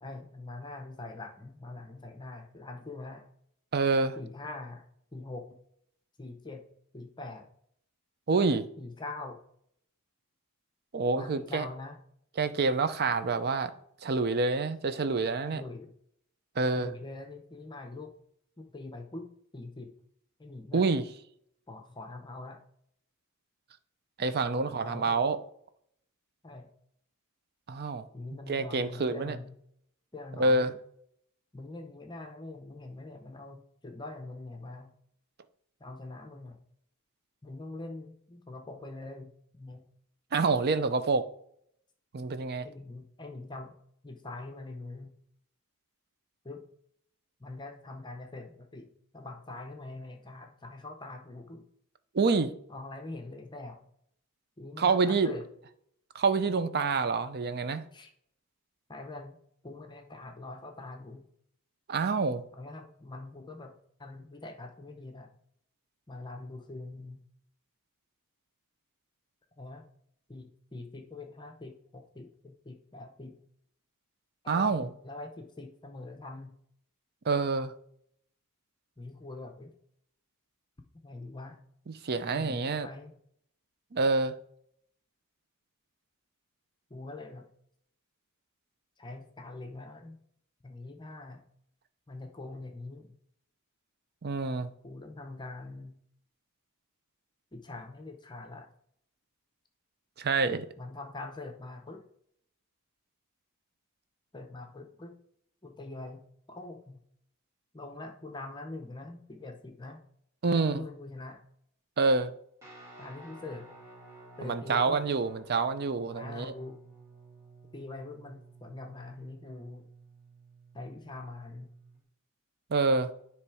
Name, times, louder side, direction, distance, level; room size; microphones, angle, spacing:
voice 1, 0.0-3.2 4.2-4.8 5.1-5.5 6.2-6.7 6.9-7.5 8.8-9.4 11.1-12.0 15.5-15.9 16.7-18.1 18.6-19.3 19.5-19.9 20.4-20.8 21.7-22.6 24.5-25.2 26.4-26.7 28.1-29.6 30.1-30.7 31.5-34.9 35.8-36.6 37.4-39.8 42.6-43.8 44.0-45.1 46.4-46.6 47.4-48.9 49.1-51.6 52.7-53.9 54.6-55.5 57.9-58.1 58.9-59.4 59.6-61.2 62.5-63.7 64.0-65.4 66.1-67.2 69.6-69.9 70.3-73.4 74.4-76.6 79.0-79.7 81.0-81.6 82.2-83.1 86.9-87.5 89.0-90.2 90.6-91.4 92.1-93.1 94.8-96.0 97.5-98.7 100.8-102.0 104.3-105.1 105.6-107.0 107.7-110.0 110.4-111.4 113.0-113.7 114.4-115.0 116.1-116.8 117.7-119.9 120.7-121.7, left 2 dB, 20° left, 0.7 m, -43 dB
voice 2, 3.7-4.2 8.3-8.6 10.9-11.7 12.4-13.7 14.0-15.6 16.6-16.9 20.7-21.0 24.2-25.4 27.7-28.1 28.5-29.4 30.4-30.7 40.3-41.3 42.1-42.7 52.1-52.5 54.8-55.3 56.1-57.8 61.9-62.4 74.5-74.9 77.3-77.7 81.9-82.9 83.9-84.3 94.2-94.7 100.2-100.7 110.4-110.8 112.0-112.3 114.4-116.5 122.7-123.1, right 4 dB, 45° right, 0.5 m, -27 dB
Guitar, 112.6-122.0, right 3 dB, 15° right, 2.3 m, -53 dB
9.7 x 3.3 x 4.8 m
head